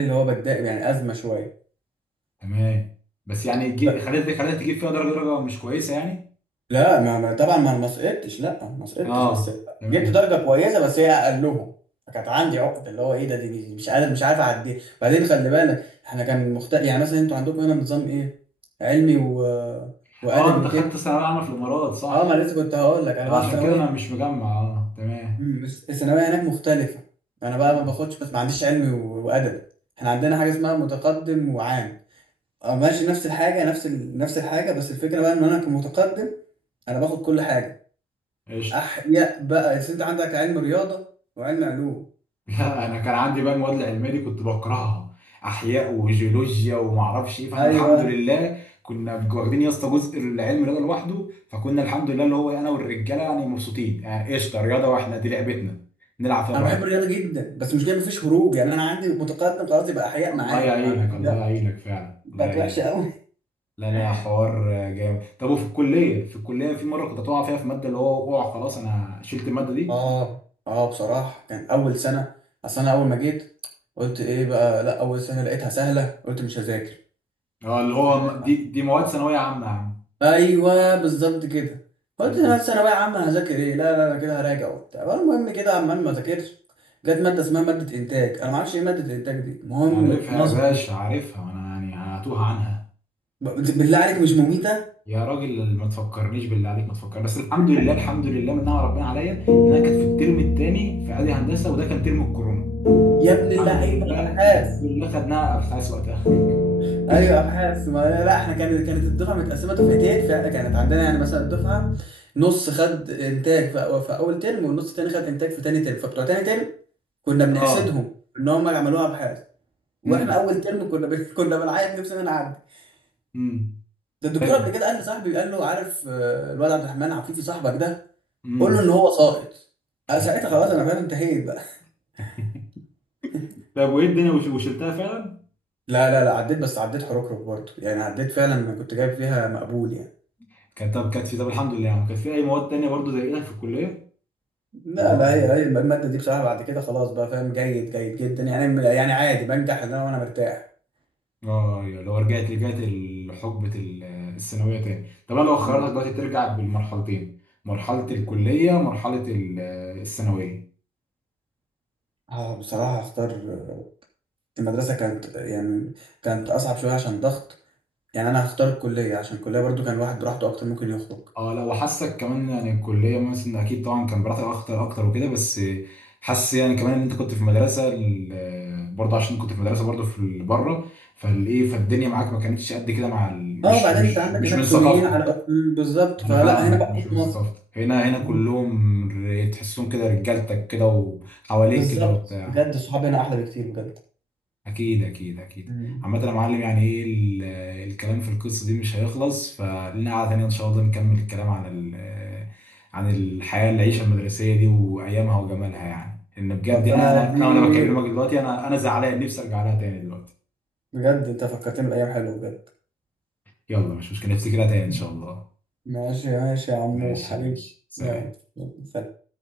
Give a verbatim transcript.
اللي هو بتضايق يعني ازمه شويه. تمام. بس يعني جي- ب- خليتك خليتك تجيب فيها درجه درجه مش كويسه يعني. لا ما ما- طبعا ما ما سقطتش، لا ما سقطتش، بس اه جبت تمام. درجه كويسه بس هي اقلهم. فكانت عندي عقده اللي هو ايه ده، دي مش عارف مش عارف اعدي. بعدين خلي بالك احنا كان مختلف، يعني مثلا انتوا عندكم هنا نظام ايه، علمي و... اه وادبي انت خدت وكده. ثانويه عامه في الامارات اه ما صح؟ لسه كنت هقول لك انا بقى عشان كده انا الثانويه. مش مجمع. اه تمام. مم، بس الثانويه هناك مختلفه. انا بقى ما باخدش، بس ما عنديش علمي و- وادبي. احنا عندنا حاجه اسمها متقدم وعام. اه ماشي نفس الحاجه، نفس ال... نفس الحاجه، بس الفكره بقى ان انا كمتقدم انا باخد كل حاجه. قشطه. احياء بقى، بس انت عندك علم رياضه وعلم علوم. لا انا كان عندي بقى المواد العلميه دي كنت بكرهها، احياء وجيولوجيا وما اعرفش ايه. فاحنا الحمد ايوه. لله كنا واخدين يا اسطى جزء العلم الرياضه لوحده، فكنا الحمد لله اللي هو انا والرجاله يعني مبسوطين يعني قشطه رياضه واحنا دي لعبتنا نلعب فيها انا بحب براحتنا. الرياضه جدا، بس مش مفيش هروب، يعني انا عندي متقدم خلاص يبقى احياء الله معاه، ما يعينك الله لا. يعينك فعلا الله كانت وحشه يعينك. قوي. لا لا حوار جامد. طب وفي الكليه في الكليه في مره كنت اتوقع فيها في ماده اللي هو اوعى خلاص انا شلت الماده دي. اه اه بصراحه كان اول سنه. اصل انا اول ما جيت قلت ايه بقى، لا اول سنه لقيتها سهله قلت مش هذاكر. اه اللي هو دي دي مواد ثانويه عامه يا عم. ايوه بالظبط كده. قلت انا مم. ثانويه عامه هذاكر ايه، لا لا لا كده هراجع وبتاع. المهم كده عمال ما ذاكرش، جت ماده اسمها ماده انتاج، انا ما اعرفش ايه ماده الانتاج دي، المهم عارفها يا نظري. باشا عارفها انا يعني هتوه عنها. بالله عليك مش مميته. يا راجل ما تفكرنيش بالله عليك ما تفكر. بس الحمد لله الحمد لله من نعم ربنا عليا ان انا كانت في الترم الثاني في اعدادي هندسه وده كان ترم الكورونا. يا ابن الحمد اللعيبه لله الحمد ابحاث. لله خدناها ابحاث وقتها. ايوه ابحاث، ما لا احنا كانت كانت الدفعه متقسمه دفعتين، فعلا كانت عندنا يعني مثلا الدفعه نص خد انتاج في أو- في اول ترم، والنص التاني خد انتاج في تاني ترم، فبتوع تاني ترم كنا اه. بنحسدهم ان هم يعملوها ابحاث، واحنا امم. اول ترم كنا بن... كنا بنعيط نفسنا نعدي. امم. ده الدكتور قبل كده قال لصاحبي، قال له عارف آه، الواد عبد الرحمن عفيفي صاحبك ده، قول له ان امم. هو ساقط. أنا ساعتها خلاص انا فاهم انتهيت بقى. طب وايه الدنيا وش- وشلتها فعلا؟ لا لا لا عديت، بس عديت حركرك برضه، يعني عديت فعلا، أنا كنت جايب فيها مقبول يعني. كانت طب كانت في طب الحمد لله يعني كانت في اي مواد تانية برضو زي كده في الكليه؟ لا لا هي هي المادة دي بصراحة بعد كده خلاص بقى فاهم، جيد جيد جدا يعني، يعني عادي بنجح ان انا وانا مرتاح. اه يعني لو رجعت رجعت لحقبة ال- الثانوية تاني. طب انا لو خيرتك مم. دلوقتي ترجع بالمرحلتين، مرحلة الكلية مرحلة ال- الثانوية. اه بصراحة اختار المدرسة، كانت يعني كانت اصعب شوية عشان ضغط. يعني انا هختار الكلية عشان الكلية برضو كان الواحد براحته اكتر ممكن يخرج. اه لا وحاسك كمان يعني الكلية مثلا اكيد طبعا كان براحتك اكتر اكتر وكده، بس حاسس يعني كمان ان انت كنت في مدرسة ال- برضه عشان كنت في مدرسة برضه في بره، فالايه فالدنيا معاك ما كانتش قد كده مع ال... اه مش بعدين انت مش عندك مش من هناك سوريين ثقافتك. على مم، بالظبط، انا فلا هنا فاهمك مش بقيت مصر. بالظبط هنا هنا مم. كلهم ر- تحسهم كده رجالتك كده وحواليك كده بالظبط وبتاع. بجد صحابي هنا احلى بكتير بجد. اكيد اكيد اكيد. مم. عامة يا معلم يعني ايه ال- الكلام في القصة دي مش هيخلص، فلنا قعدة تانية ان شاء الله نكمل الكلام عن ال- عن الحياة العيشة المدرسية دي وايامها وجمالها يعني. ان بجد يعني خلصانة يا انا انا وانا بكلمك كبير. دلوقتي انا انا زعلان نفسي ارجع لها تاني دلوقتي. بجد انت فكرتني بايام حلوه بجد. يلا مش مشكلة نفتكرها تاني ان شاء الله. ماشي ماشي يا عمور ماشي يا حبيبي. باشا سلام. يلا سلام.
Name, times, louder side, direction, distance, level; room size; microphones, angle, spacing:
voice 1, 0.0-1.5 3.8-4.0 6.7-9.5 9.9-11.7 12.1-18.3 18.8-19.9 20.2-20.8 22.1-23.8 25.4-26.9 27.4-29.6 30.0-31.9 32.6-36.3 36.9-37.7 38.7-41.0 41.4-42.0 47.6-48.1 56.5-60.9 61.2-61.4 62.2-63.2 63.9-64.2 69.9-70.3 70.7-72.3 72.6-73.4 74.0-76.9 80.2-81.8 82.2-86.5 87.0-90.8 93.4-94.9 103.2-104.6 106.8-116.7 117.3-118.0 118.3-119.4 120.0-122.5 124.2-128.0 128.6-129.4 130.1-131.7 132.2-132.3 133.3-133.5 135.9-140.0 144.8-150.6 155.6-155.8 162.3-163.8 164.6-165.9 166.2-167.4 168.1-171.2 183.6-186.8 187.1-187.4 188.2-188.4 191.7-192.1 192.5-193.9 195.7-196.0 206.7-207.9 210.9-212.5 214.9-215.0 215.9-217.6 218.0-218.3 218.6-219.0, right 3 dB, 35° right, 3.0 m, -21 dB
voice 2, 2.4-2.9 3.3-6.3 9.0-9.5 9.8-10.1 20.1-22.2 23.3-25.4 27.7-27.8 38.5-38.7 42.5-55.8 56.2-56.8 60.3-62.8 63.8-70.0 77.6-79.9 82.3-82.4 89.9-92.8 95.1-102.6 103.6-106.6 107.1-107.3 117.5-117.9 120.0-120.3 123.3-123.7 124.4-124.7 128.4-128.8 132.4-132.6 133.8-135.4 140.8-144.0 145.1-145.3 151.4-157.3 157.6-160.6 171.3-185.1 186.2-192.5 194.7-195.7 196.0-210.2 213.7-215.4 216.9-217.7 218.0-218.3, equal, 10° left, 2.8 m, -23 dB
sound 1, 97.8-112.0, left 2 dB, 45° left, 2.2 m, -22 dB
12.5 x 5.4 x 5.6 m
cardioid pair, 80°, 15 cm